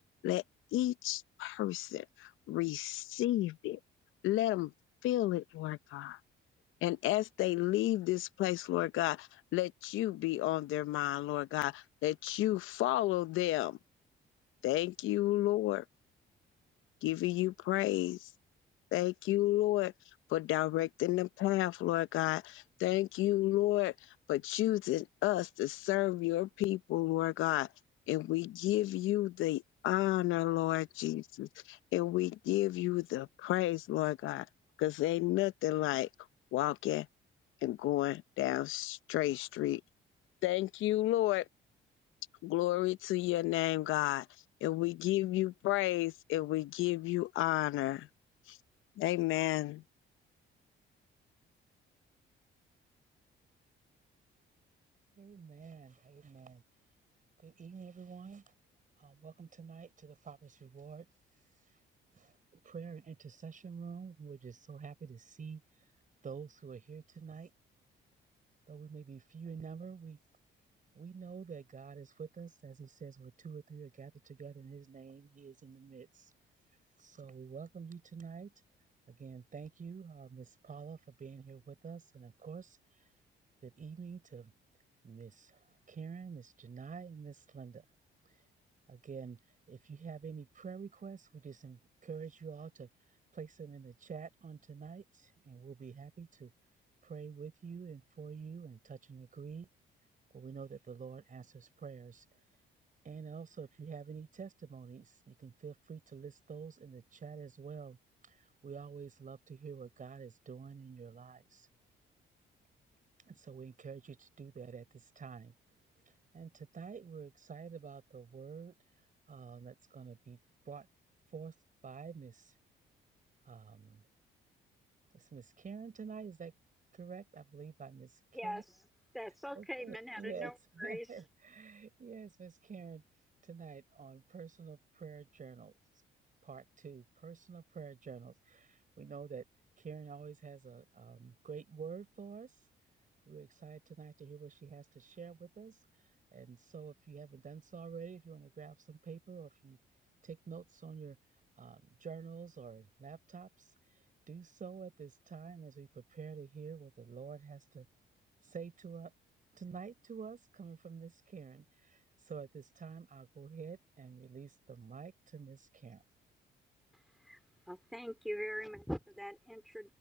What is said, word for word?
Let each person receive it. Let them feel it, Lord God. And as they leave this place, Lord God, let you be on their mind, Lord God. Let you follow them. Thank you, Lord. Giving you praise. Thank you, Lord, for directing the path, Lord God. Thank you, Lord, for choosing us to serve your people, Lord God. And we give you the honor, Lord Jesus. And we give you the praise, Lord God, because ain't nothing like walking and going down straight street. Thank you, Lord. Glory to your name, God. And we give you praise and we give you honor. Amen. Amen. Amen. Good evening, everyone. Uh, welcome tonight to the Prophet's Reward Prayer and Intercession Room. We're just so happy to see those who are here tonight. Though we may be few in number, we we know that God is with us. As he says, where two or three are gathered together in his name, he is in the midst. So we welcome you tonight. Again, thank you, uh, Miss Paula, for being here with us. And of course, good evening to Miss Karen, Miss Janai, and Miss Linda. Again, if you have any prayer requests, we just encourage you all to place them in the chat on tonight, and we'll be happy to pray with you and for you and touch and agree. For we know that the Lord answers prayers. And also, if you have any testimonies, you can feel free to list those in the chat as well. We always love to hear what God is doing in your lives. And so we encourage you to do that at this time. And tonight we're excited about the word uh, that's going to be brought forth by Miss um, Miss Karen tonight. Is that correct? I believe by Miss Karen. Yes, that's okay, Manetta. Yes. No worries. Yes, Miss Karen tonight on Personal Prayer Journals, Part Two, Personal Prayer Journals. We know that Karen always has a um, great word for us. We're excited tonight to hear what she has to share with us. And so if you haven't done so already, if you want to grab some paper or if you take notes on your um, journals or laptops, do so at this time as we prepare to hear what the Lord has to say to us tonight to us coming from Miss Karen. So at this time, I'll go ahead and release the mic to Miss Karen. Well, thank you very much for that intro-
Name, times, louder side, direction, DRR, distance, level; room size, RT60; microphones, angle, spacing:
voice 1, 0.7-3.8 4.2-4.7 5.0-6.2 6.8-13.8 14.6-15.8 17.0-18.3 18.9-19.9 20.3-23.9 24.3-27.7 28.1-34.5 34.8-36.1 36.5-37.1 37.6-39.8 40.4-41.4 42.4-44.3 44.6-48.1 48.5-48.6 49.0-49.8, left 16 dB, 90° left, 0.8 m, -31 dB
voice 2, 55.2-56.6 57.4-58.4 59.0-61.8 62.1-67.5 68.7-70.2 70.9-76.3 76.7-78.5 79.1-83.1 83.6-84.5 85.0-87.8 88.2-88.5 88.9-96.5 97.0-99.7 100.3-102.6 103.0-108.0 108.2-111.7 113.2-115.5 116.0-120.4 120.6-120.9 121.3-121.6 121.8-122.6 123.4-124.0 125.1-126.5 126.9-128.6 129.2-133.0 133.4-136.0 136.4-139.4 139.8-142.7 143.3-149.8 150.2-157.8 158.4-159.1 159.5-166.0, right 6 dB, 40° right, 5.2 m, -48 dB
voice 3, 128.3-128.6 129.1-131.1 167.2-167.4 167.7-169.9, equal, ahead, 4.2 m, -42 dB
open air
cardioid pair, 90°, 20 cm